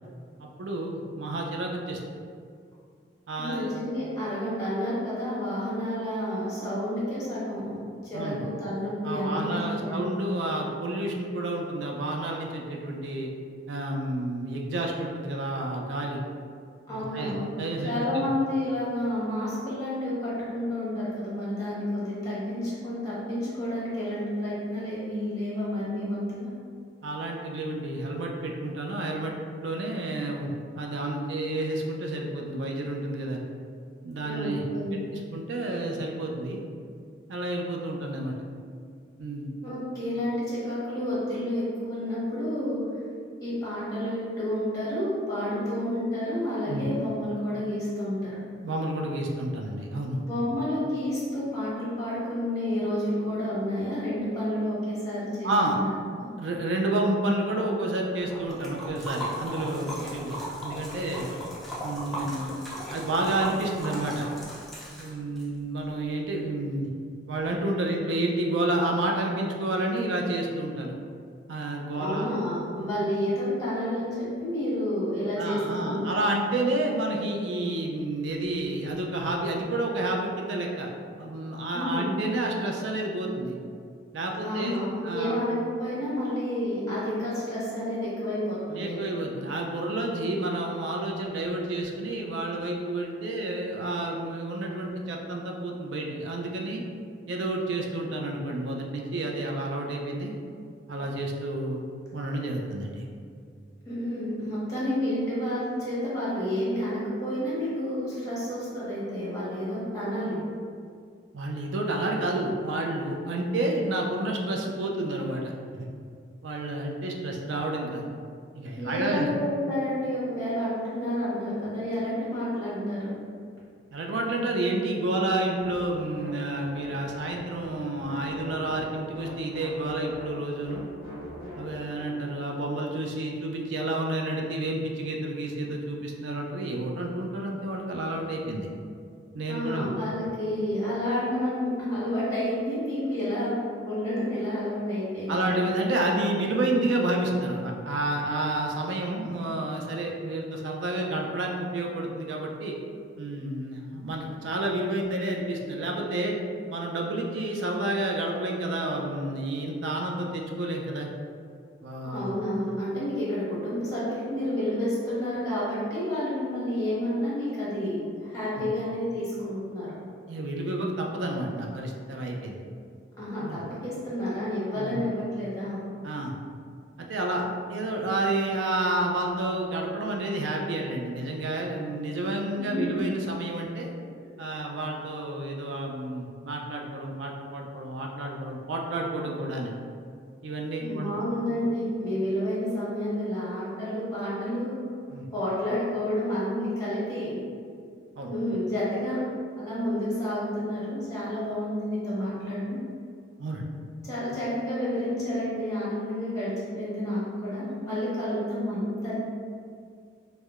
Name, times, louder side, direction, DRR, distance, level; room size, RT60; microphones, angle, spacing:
voice 1, 0.4-2.0 3.3-3.7 8.1-8.4 9.0-13.3 13.7-16.2 16.9-18.3 27.0-29.3 29.6-33.4 34.0-34.6 35.1-36.6 37.3-38.3 39.2-39.5 46.7-46.8 48.6-50.2 55.4-55.8 56.4-61.3 61.8-62.4 62.9-64.2 65.0-66.9 67.3-70.9 71.5-72.3 72.7-72.9 75.4-80.9 81.2-83.6 84.1-84.8 85.0-85.4 88.8-96.8 97.3-100.3 100.9-101.9 102.1-103.1 111.3-115.9 116.4-118.0 118.5-119.3 123.9-130.8 131.6-138.7 139.3-139.9 145.3-152.8 153.2-156.3 156.7-161.1 161.8-162.3 168.6-168.7 170.3-172.6 173.4-173.6 174.7-175.0 176.0-176.3 177.0-183.9 184.4-189.7 190.4-191.1 195.1-195.3 198.2-198.3 203.4-203.6, right 1 dB, 80° right, 0 dB, 0.4 m, -30 dB
voice 2, 3.4-10.1 16.9-17.5 17.8-26.5 34.2-35.0 39.6-42.8 43.4-48.4 50.2-55.9 56.2-56.3 71.9-76.2 81.7-82.2 84.4-89.1 103.8-110.4 118.8-123.2 139.5-145.5 162.0-169.9 173.2-175.8 182.6-183.1 190.8-195.0 195.3-197.4 198.2-199.2 199.6-202.8 204.0-209.2, left 1 dB, 20° left, -9 dB, 1.1 m, -30 dB
Liquid, 58.3-65.5, equal, ahead, 0.4 m, -37 dB
sound 1, 125.6-133.0, left 1 dB, 30° right, 1.4 m, -44 dB
4.4 x 2.1 x 2.4 m, 2.2 s
head